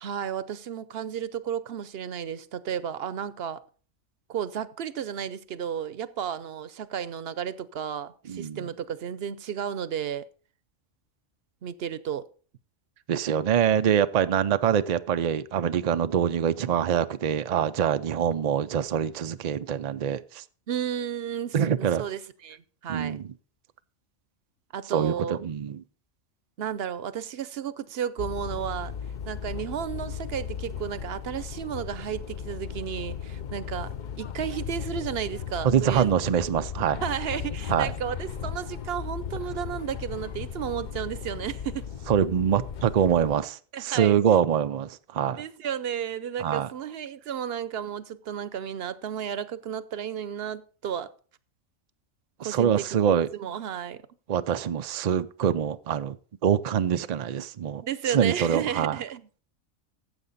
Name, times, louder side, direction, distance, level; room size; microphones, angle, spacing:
voice 1, 0.0-3.6 4.3-10.3 11.6-12.2 20.7-23.2 24.7-25.4 26.6-28.9 29.3-36.1 37.0-41.8 43.7-44.2 45.3-51.1 52.4-54.0 57.8-59.4, right 9 dB, 60° right, 0.8 m, -33 dB
voice 2, 8.3-8.6 13.1-20.4 21.5-22.0 22.9-23.3 24.9-25.8 35.6-37.0 37.7-37.9 42.1-45.4 46.4-46.7 52.4-53.3 54.3-56.2 56.4-57.8 58.1-59.0, right 8 dB, 80° right, 0.3 m, -24 dB
sound 1, 28.2-43.4, left 8 dB, 55° left, 0.5 m, -36 dB
14.0 x 7.8 x 4.0 m
omnidirectional pair, 1.4 m